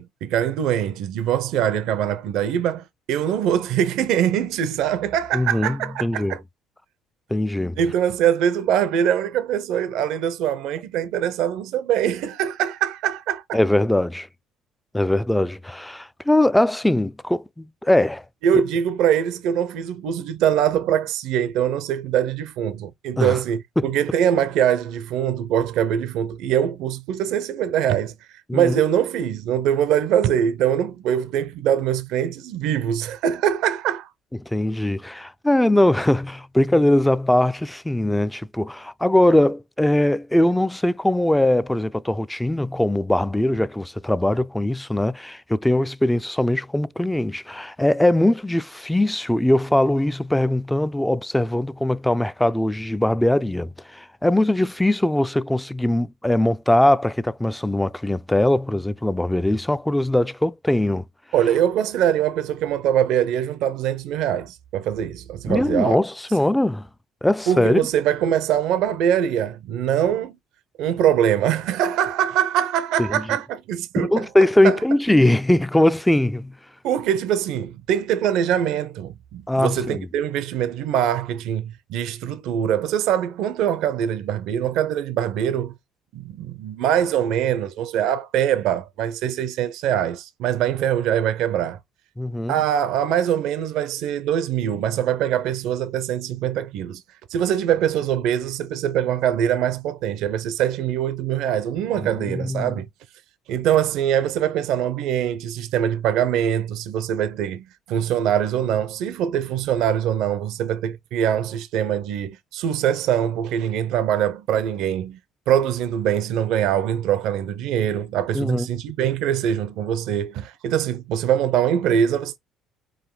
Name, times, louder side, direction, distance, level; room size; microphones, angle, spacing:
voice 1, 0.0-6.4 7.8-13.6 18.4-34.1 61.3-66.0 67.5-70.4 70.8-74.3 74.6-74.8 76.8-85.7 86.1-91.8 92.5-97.0 97.3-102.9 103.5-115.2 115.5-122.4, right 9 dB, 75° right, 0.6 m, -23 dB
voice 2, 5.3-6.3 7.3-7.8 13.5-14.3 14.9-18.2 23.2-23.4 23.8-23.9 28.5-28.8 34.4-61.0 65.4-66.9 67.2-67.9 73.0-73.3 74.0-76.5 79.5-80.1 92.2-92.5 102.1-102.7 118.3-118.7, left 1 dB, 5° left, 0.3 m, -21 dB
5.0 x 2.6 x 3.7 m
supercardioid pair, 90°, 0 cm